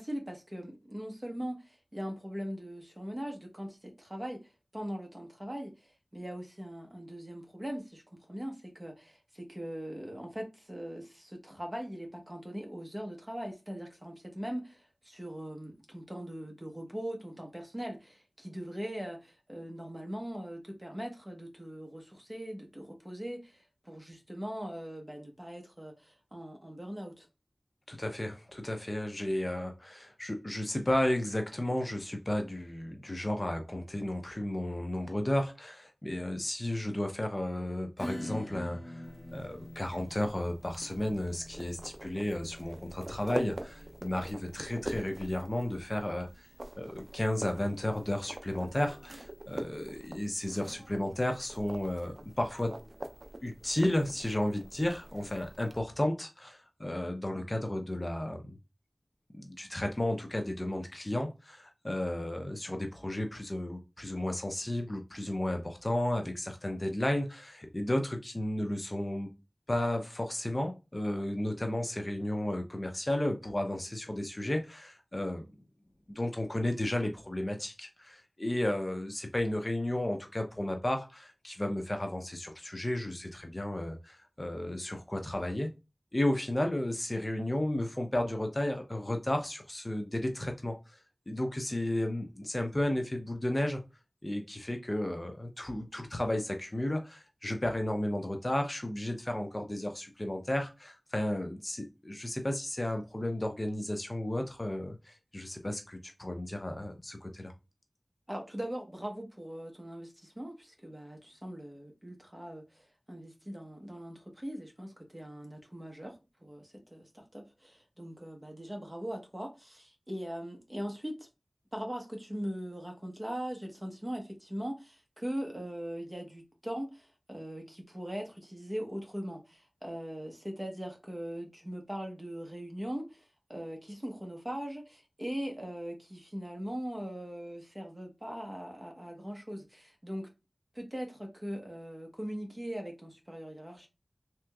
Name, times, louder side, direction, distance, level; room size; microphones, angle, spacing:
voice 1, 0.0-8.0 8.3-27.3 108.3-116.2 116.4-121.3 121.7-133.2 133.5-140.3 140.7-143.9, equal, 25° right, 1.0 m, -40 dB
voice 2, 27.9-46.5 46.8-52.7 53.4-58.6 59.3-69.3 69.7-75.4 76.1-85.7 86.1-91.0 91.3-93.8 94.2-107.5, left 1 dB, 35° left, 0.5 m, -33 dB
Acoustic guitar / Strum, 38.0-45.2, equal, 55° left, 1.0 m, -45 dB
sound 1, 39.0-55.8, right 1 dB, 55° right, 0.5 m, -45 dB
3.4 x 2.9 x 2.3 m
wide cardioid pair, 45°, 0 cm